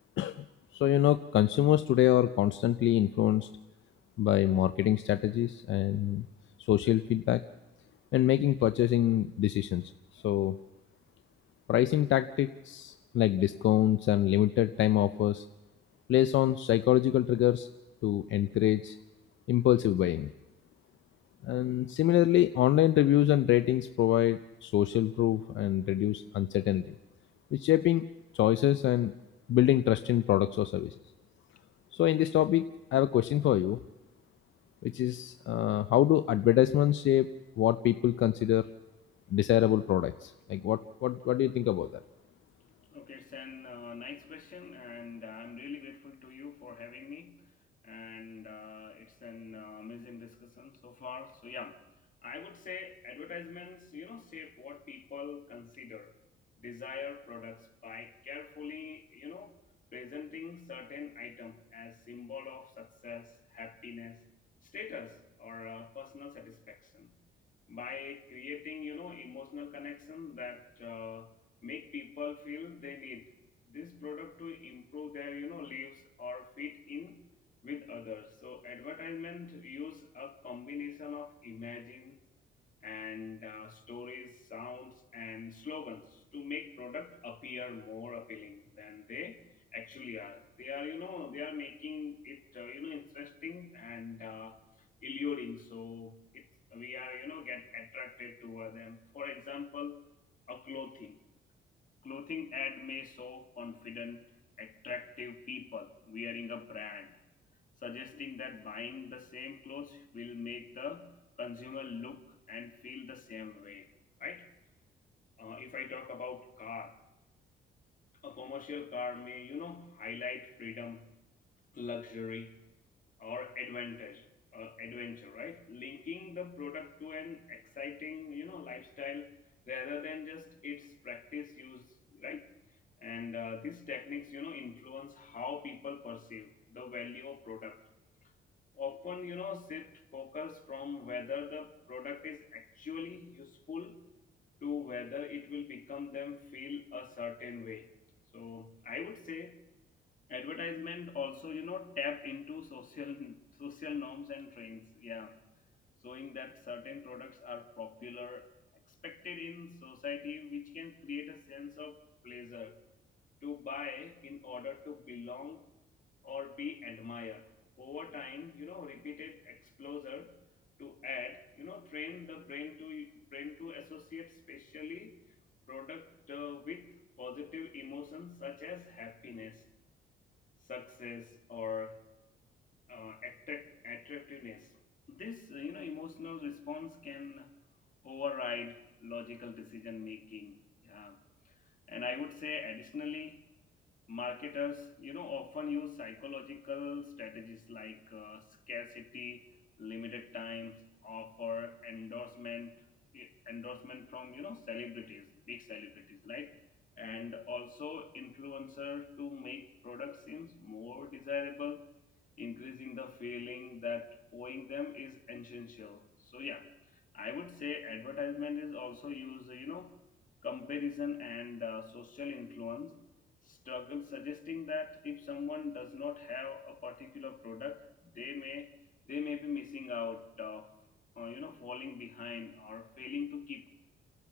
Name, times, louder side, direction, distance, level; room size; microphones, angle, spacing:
voice 1, 0.7-3.5 4.2-6.3 6.7-7.4 8.1-9.8 10.1-10.6 11.7-15.5 16.1-17.7 18.0-19.0 19.5-20.3 21.4-26.9 27.5-28.0 28.4-29.1 29.5-30.9 31.9-33.8 34.8-37.3 37.6-38.7 39.3-41.9, left 13 dB, 70° left, 0.7 m, -25 dB
voice 2, 42.9-47.5 47.8-51.8 52.2-56.1 56.6-59.5 59.9-64.2 64.6-67.2 67.7-71.3 71.6-73.3 73.7-77.2 77.6-82.2 82.8-89.4 89.7-94.6 95.0-100.0 100.5-101.2 102.0-104.3 104.6-107.2 107.8-113.9 114.2-114.5 115.4-117.0 118.2-121.1 121.7-122.6 123.2-124.2 124.5-129.4 129.7-132.5 133.0-137.8 138.8-144.0 144.6-147.9 148.3-149.6 150.3-155.4 156.0-158.5 159.0-162.0 162.2-162.8 163.4-165.6 166.2-167.5 167.8-170.4 170.8-175.2 175.7-179.6 180.7-182.0 182.9-184.7 185.1-187.5 188.0-190.6 190.8-191.2 191.9-193.4 194.1-199.4 199.8-202.7 203.1-206.5 207.0-211.8 212.4-219.9 220.4-223.0 223.4-228.7 229.1-230.7 231.2-233.7, left 6 dB, 40° left, 2.4 m, -43 dB
30.0 x 12.5 x 7.1 m
cardioid pair, 90°, 20 cm